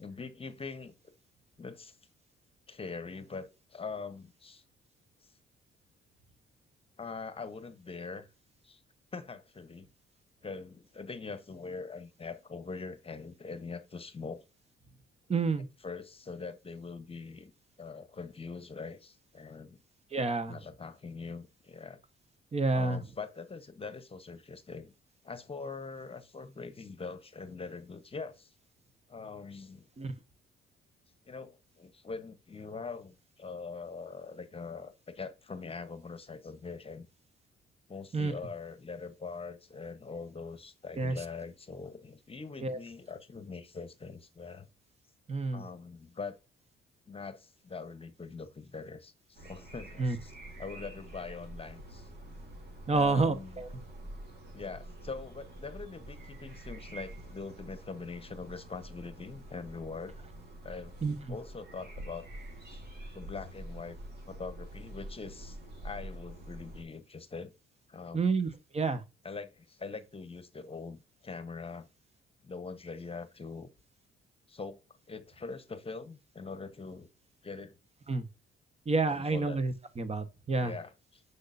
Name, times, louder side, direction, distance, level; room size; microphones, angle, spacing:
voice 1, 0.0-0.9 1.6-2.0 2.7-4.6 5.2-5.3 7.0-8.3 8.6-8.8 9.1-9.9 10.4-14.4 15.8-17.5 17.8-19.8 20.5-22.0 22.7-24.9 25.2-28.5 29.1-29.9 31.3-37.1 37.9-44.7 45.5-46.4 47.1-50.3 50.6-52.1 52.9-53.6 54.5-60.2 60.6-60.9 61.3-62.3 62.7-62.8 63.1-64.0 64.3-65.6 65.8-67.5 67.9-68.3 69.2-71.9 72.4-73.7 74.5-74.8 75.1-77.1 77.4-77.8 79.0-79.6 80.6-81.2, left 4 dB, 30° left, 1.1 m, -43 dB
voice 2, 15.3-15.6 20.1-20.6 22.5-23.0 30.0-30.1 38.1-38.3 41.0-41.1 42.6-42.8 45.3-45.7 50.0-50.2 52.9-53.7 61.0-61.1 68.1-69.0 78.1-78.3 78.8-80.7, right 3 dB, 30° right, 1.3 m, -29 dB
sound 1, 49.3-66.8, right 1 dB, 55° right, 4.7 m, -47 dB
6.9 x 6.4 x 2.7 m
cardioid pair, 90°, 20 cm